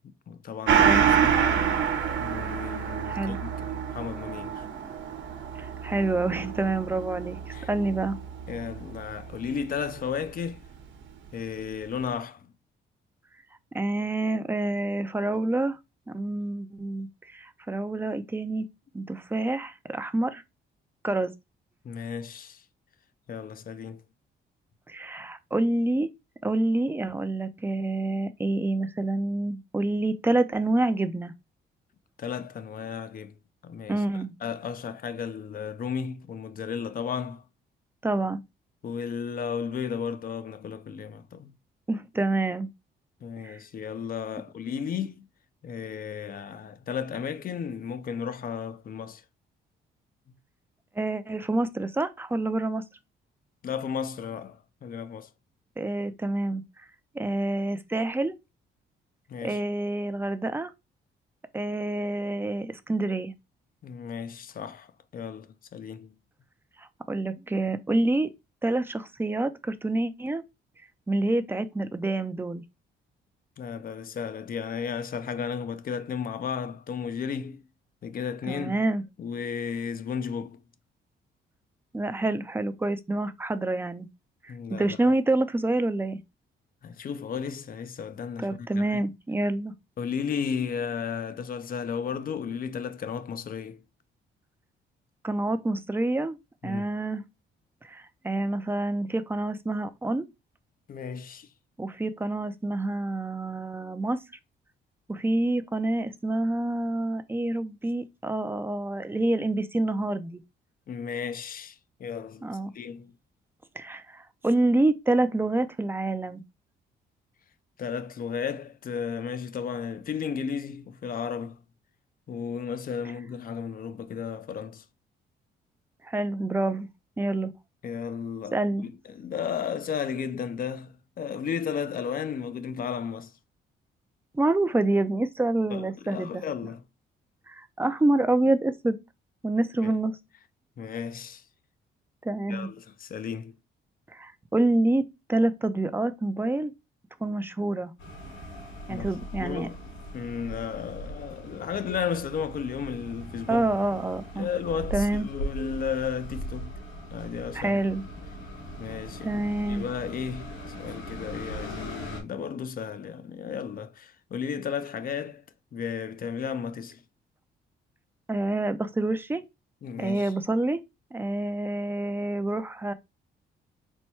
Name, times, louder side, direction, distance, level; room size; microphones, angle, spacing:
voice 1, 0.3-1.4 2.2-4.7 7.5-7.7 8.5-10.6 11.3-12.5 21.8-22.6 23.3-24.0 32.2-33.4 33.6-34.0 34.4-37.4 38.8-41.5 43.2-45.3 45.6-49.2 53.6-55.3 59.3-59.6 63.8-66.1 73.6-77.6 78.0-78.8 79.2-80.6 84.5-85.1 86.8-89.1 90.0-93.8 96.6-96.9 100.9-101.5 110.9-112.5 112.7-113.1 117.8-121.6 122.3-124.8 127.8-133.3 135.7-136.8 139.8-139.9 140.8-141.4 142.5-143.6 148.9-149.8 150.1-153.6 154.3-156.7 157.1-157.8 158.8-159.4 159.7-165.4 165.7-167.0 169.8-170.3, left 7 dB, 45° left, 0.5 m, -34 dB
Gong, 0.7-9.6 10.0-10.1, right 7 dB, 70° right, 1.0 m, -27 dB
voice 2, 0.8-1.1 3.1-3.4 5.5-7.4 7.7-8.2 13.7-15.8 16.1-18.7 18.9-20.4 21.0-21.3 24.9-26.1 26.4-31.3 33.9-34.3 38.0-38.4 41.9-42.7 43.4-43.6 51.0-52.9 55.8-56.6 57.1-58.3 59.4-60.7 61.5-63.3 66.8-68.3 68.6-70.4 71.1-72.6 78.5-79.0 81.9-84.1 84.4-86.2 88.4-89.7 95.2-96.4 96.6-97.2 97.9-100.3 101.8-104.2 105.1-110.4 112.4-112.7 113.8-116.4 126.0-126.9 127.2-127.5 128.5-128.9 134.3-136.4 137.5-139.0 139.4-140.2 142.2-142.7 144.1-146.7 147.2-147.9 148.9-149.7 153.5-154.5 154.9-155.3 157.5-158.1 159.2-159.9 168.3-169.4 170.0-170.8 171.1-172.9, right 2 dB, 10° right, 0.5 m, -27 dB
sound 1, 148.0-162.2, equal, 70° left, 2.8 m, -39 dB
4.5 x 2.2 x 4.3 m
cardioid pair, 90°, 20 cm